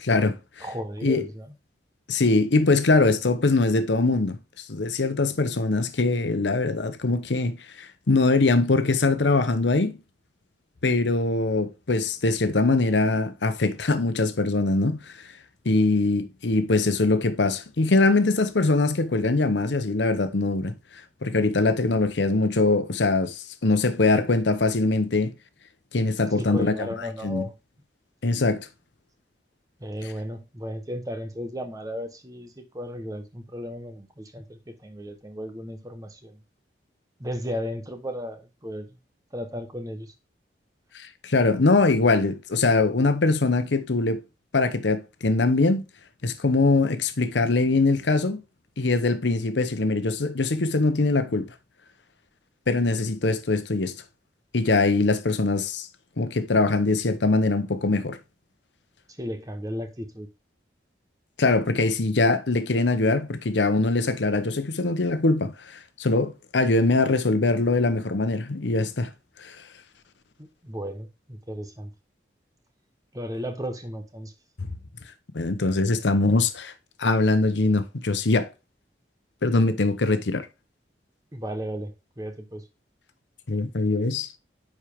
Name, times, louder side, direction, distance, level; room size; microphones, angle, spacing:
voice 1, 0.0-0.6 1.0-1.3 2.1-10.0 10.8-15.1 15.6-20.7 21.2-25.3 25.9-26.9 27.2-27.5 28.2-28.7 40.9-44.2 44.5-45.8 46.2-48.4 48.8-51.5 52.7-54.0 54.5-55.9 56.2-58.2 61.4-69.1 69.4-69.6 74.6-74.7 75.3-76.7 77.0-78.5 79.4-80.5 83.5-84.3, left 3 dB, 80° left, 0.8 m, -22 dB
voice 2, 0.6-1.5 26.4-27.5 29.8-36.4 37.2-39.0 39.3-40.1 59.2-60.3 70.4-71.9 73.1-74.3 81.3-82.6, equal, 20° right, 0.9 m, -35 dB
9.6 x 4.5 x 3.5 m
head